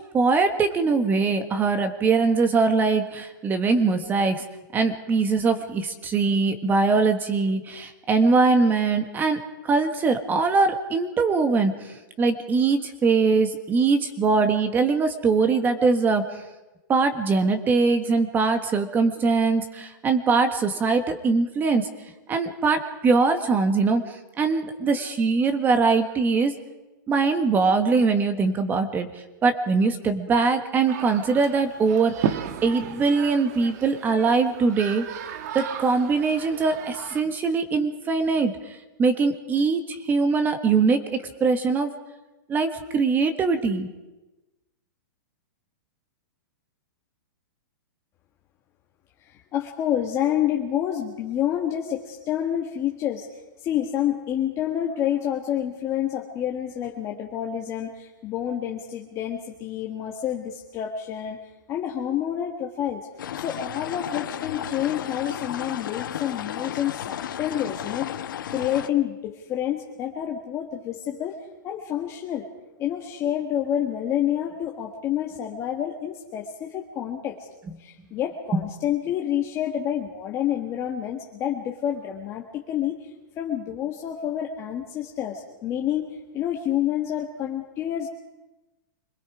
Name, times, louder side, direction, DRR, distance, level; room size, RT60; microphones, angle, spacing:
voice 1, 0.1-4.4 4.7-11.8 12.2-16.3 16.9-21.9 22.3-24.0 24.4-26.5 27.1-29.1 29.4-32.3 32.6-35.1 35.5-38.5 39.0-41.9 42.5-43.9 78.5-78.6, right 4 dB, 15° right, 8 dB, 1.5 m, -22 dB
Halloween Ambience in Village, 30.9-37.2, right 9 dB, 50° right, 1.4 m, -34 dB
voice 2, 49.3-53.3 53.6-61.4 61.7-63.1 63.3-71.4 71.6-72.5 72.8-77.4 77.8-83.0 83.4-86.0 86.3-88.1, left 10 dB, 25° left, -1 dB, 1.7 m, -28 dB
sound 1, 63.2-68.9, left 10 dB, 80° left, 1.3 m, -33 dB
26.0 x 21.0 x 5.0 m, 1.1 s
hypercardioid pair, 150°, 11 cm